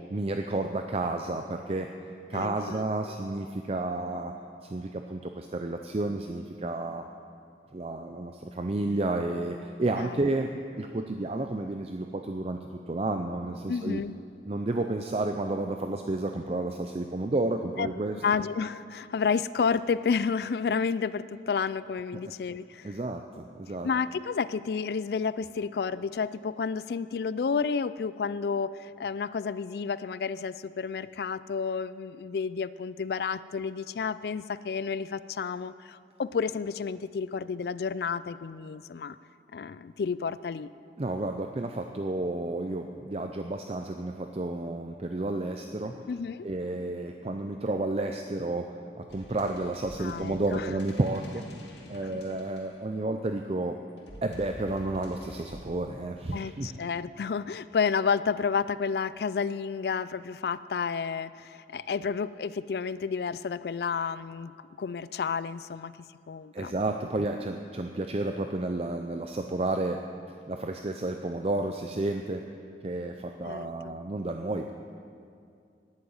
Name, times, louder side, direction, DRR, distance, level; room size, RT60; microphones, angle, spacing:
voice 1, 0.1-1.9 2.3-4.3 4.6-7.0 7.7-10.5 10.8-14.0 14.5-18.2 22.1-22.2 22.8-23.9 41.0-46.0 46.4-51.5 51.9-53.8 54.2-56.8 66.5-70.0 70.5-72.4 72.8-74.7, right 2 dB, 35° right, 5 dB, 0.5 m, -31 dB
voice 2, 2.3-2.8 10.0-10.2 13.7-14.1 17.8-17.9 18.2-22.9 23.8-39.2 39.5-40.7 46.1-46.5 50.0-50.7 56.3-65.9 66.3-66.7 73.4-74.0, left 5 dB, 65° left, 16 dB, 0.3 m, -31 dB
sound 1, 49.1-53.2 54.0-55.6, left 1 dB, 80° left, 1.9 m, -48 dB
10.5 x 8.9 x 8.7 m, 2.4 s
head